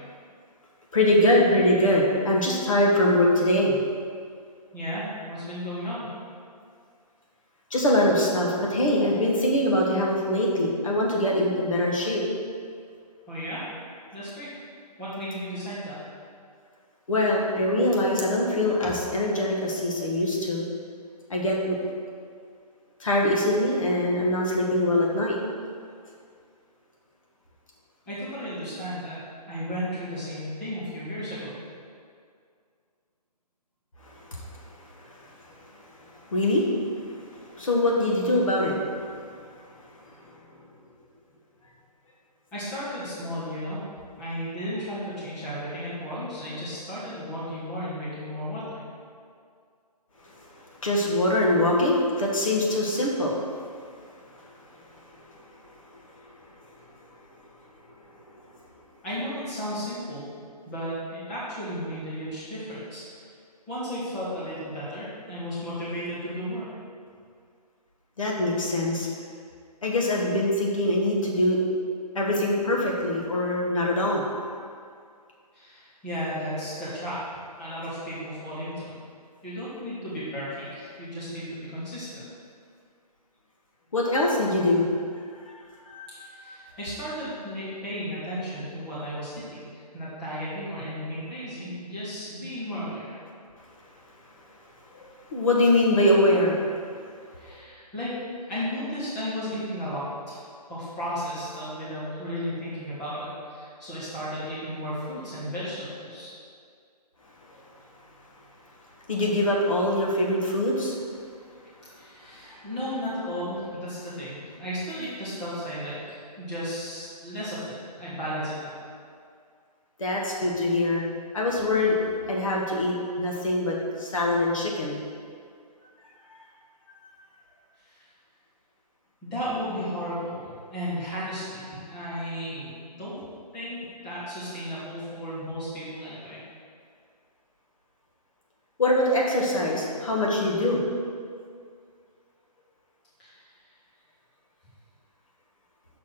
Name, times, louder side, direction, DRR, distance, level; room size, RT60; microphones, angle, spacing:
voice 1, 0.9-3.8 7.7-12.2 17.1-20.6 21.3-21.8 23.0-25.4 36.3-36.7 37.5-38.8 50.8-53.4 68.2-69.1 69.8-71.6 72.1-74.5 83.9-84.8 85.5-85.6 85.9-86.6 95.3-96.6 109.1-110.9 120.0-121.0 121.3-122.0 122.3-125.0 138.8-140.8, left 1 dB, 55° left, -2 dB, 1.5 m, -23 dB
voice 2, 4.7-6.0 13.3-13.6 14.1-14.5 15.0-16.0 28.1-29.2 29.5-31.6 42.5-43.8 44.2-48.6 59.0-60.3 60.6-63.0 63.7-66.7 75.5-77.2 77.6-79.0 79.4-82.2 86.1-93.2 97.3-98.1 98.5-106.3 112.0-118.7 127.9-128.0 129.2-133.2 133.5-133.8 134.0-136.4 143.2-143.4, equal, ahead, -11 dB, 0.4 m, -34 dB
5.9 x 4.3 x 6.2 m, 2.2 s
figure-of-eight pair, 150°, 21 cm